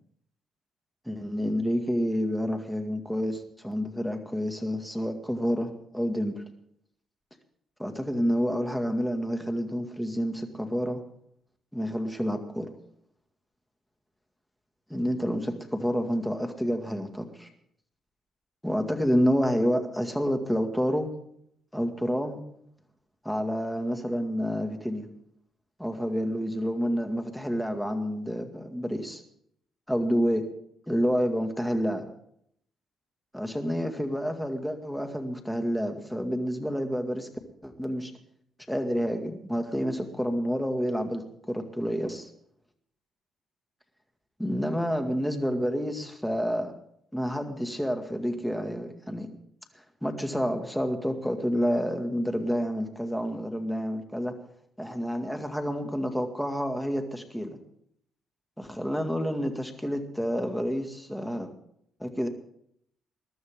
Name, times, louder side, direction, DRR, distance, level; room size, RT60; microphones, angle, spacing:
voice 1, 1.1-6.3 7.8-11.0 11.7-12.7 14.9-17.5 18.6-21.1 21.7-22.4 23.2-25.1 25.8-29.2 29.9-30.4 30.9-32.1 33.3-37.3 37.6-38.1 38.7-42.3 44.4-46.7 47.1-49.3 50.0-54.3 54.8-57.6 58.6-61.5 62.0-62.3, equal, 5° left, 5 dB, 2.1 m, -29 dB
22.0 x 12.5 x 3.7 m, 0.71 s
cardioid pair, 90°, 0 cm